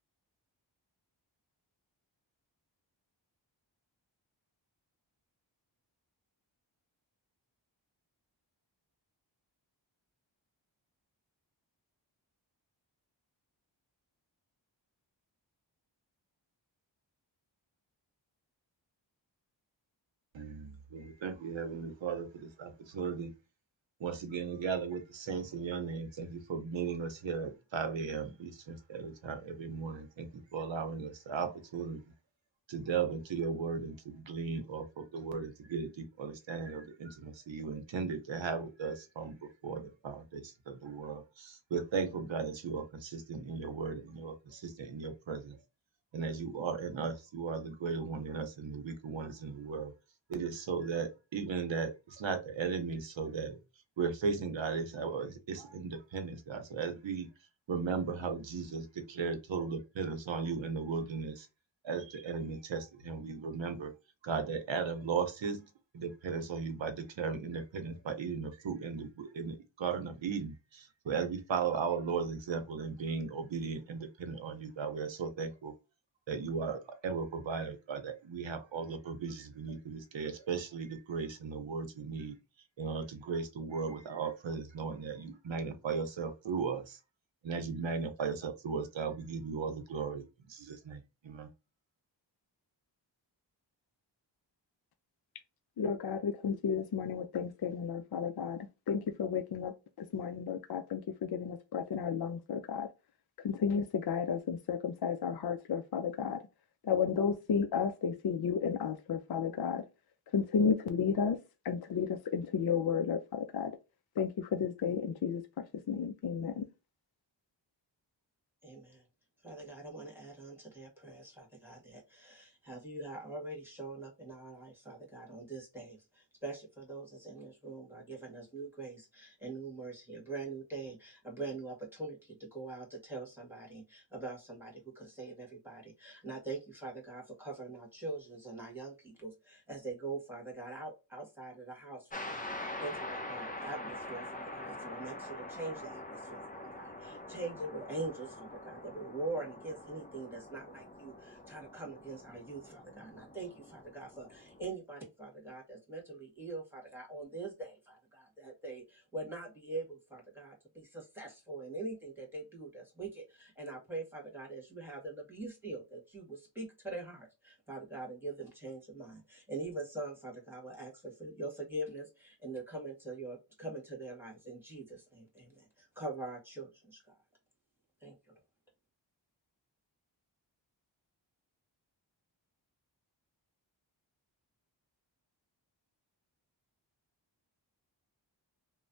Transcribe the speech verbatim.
Lord, thank you, Heavenly Father, for this opportunity once again to gather with the saints in your name. Thank you for meeting us here at five a.m. Eastern Standard Time every morning. Thank you for allowing us the opportunity to delve into your word and to glean off of the word and to get a deep understanding of the intimacy you intended to have with us from before the foundations of the world. We're thankful, God, that you are consistent in your word and you are consistent in your presence. And as you are in us, you are the greater one in us and the weaker one is in the world. It is so that even that it's not the enemy, so that we're facing God, it's our it's independence, God. So as we remember how Jesus declared total dependence on you in the wilderness, as the enemy tested him, we remember, God, that Adam lost his dependence on you by declaring independence by eating the fruit in the in the Garden of Eden. So as we follow our Lord's example in being obedient and dependent on you, God, we are so thankful that you are ever provider, God, that we have all the provisions we need for this day, especially the grace and the words we need in order to grace the world with our presence, knowing that you magnify yourself through us. And as you magnify yourself through us, God, we give you all the glory. In Jesus' name, amen. Lord God, we come to you this morning with thanksgiving, Lord Father God. Thank you for waking up this morning, Lord God. Thank you for giving us breath in our lungs, Lord God. Continues to guide us and circumcise our hearts, Lord Father God, that when those see us, they see you in us, Lord Father God. Continue to lead us and to lead us into your word, Lord Father God. Thank you for this day in Jesus' precious name. Amen. Amen. Father God, I want to add on to their prayers, Father God, that have you God already shown up in our life, Father God, on this day, especially for those that's in this room, God, giving us new grace and new mercy, a brand new day, a brand new opportunity to go out to tell somebody about somebody who can save everybody. And I thank you, Father God, for covering our children and our young people as they go, Father God, out outside of the house, Father God, into the uh, atmosphere, Father God, so we'll make sure to change the atmosphere, Father God. Change it with angels, Father God, that we're warring against anything that's not like you, trying to come against our youth, Father God. And I thank you, Father God, for anybody, Father God, that's mentally ill, Father God, on this day, Father God, that they will not be able, Father God, to be successful in anything that they do that's wicked. And I pray, Father God, as you have them to be still, that you will speak to their hearts, Father God, and give them change of mind. And even some, Father God, will ask for your forgiveness and to come into your come into their lives. In Jesus' name, amen. Cover our children, God. Thank you, Lord.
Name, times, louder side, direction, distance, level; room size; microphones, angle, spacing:
voice 1, 20.3-23.3 24.0-32.0 32.7-45.6 46.1-49.9 50.3-53.6 54.0-57.3 57.7-61.5 61.8-63.9 64.2-65.6 65.9-75.7 76.3-82.4 82.8-87.0 87.4-91.5, right 5 dB, 70° right, 0.8 m, -36 dB
voice 2, 95.8-99.7 100.0-102.9 103.4-106.4 106.8-109.9 110.3-111.4 111.6-113.7 114.2-116.6, left 6 dB, 55° left, 0.5 m, -33 dB
voice 3, 118.6-119.0 119.4-177.1 178.0-178.1, right 2 dB, 5° right, 1.6 m, -43 dB
sound 1, 142.1-154.6, left 1 dB, 20° left, 0.7 m, -45 dB
3.1 x 2.2 x 2.5 m
wide cardioid pair, 70°, 46 cm